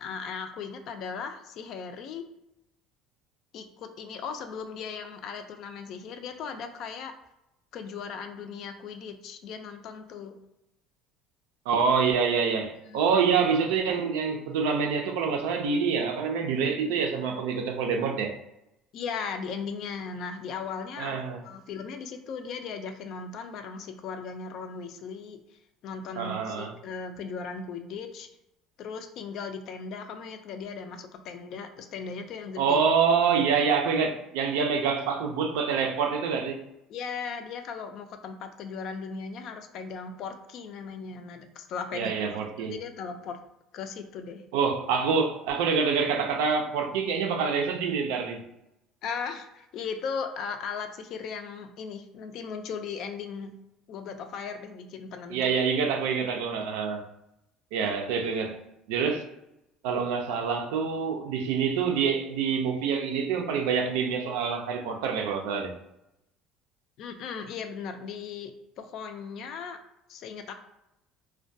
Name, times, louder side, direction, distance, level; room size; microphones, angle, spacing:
voice 1, 0.0-2.3 3.5-7.1 7.7-10.3 12.8-13.0 18.9-21.2 21.4-25.4 25.8-28.3 28.8-32.8 36.9-43.4 43.7-44.4 49.0-53.5 53.9-55.4 56.6-56.7 58.2-58.5 67.0-68.5 68.8-69.8 70.1-70.6, left 5 dB, 60° left, 0.3 m, -37 dB
voice 2, 11.7-18.4 21.0-21.4 26.2-26.7 32.6-36.6 41.9-42.7 44.5-48.4 55.3-57.0 57.7-58.6 58.9-59.3 59.8-65.7, right 6 dB, 85° right, 0.4 m, -26 dB
2.2 x 2.2 x 2.6 m
supercardioid pair, 105°, 0 cm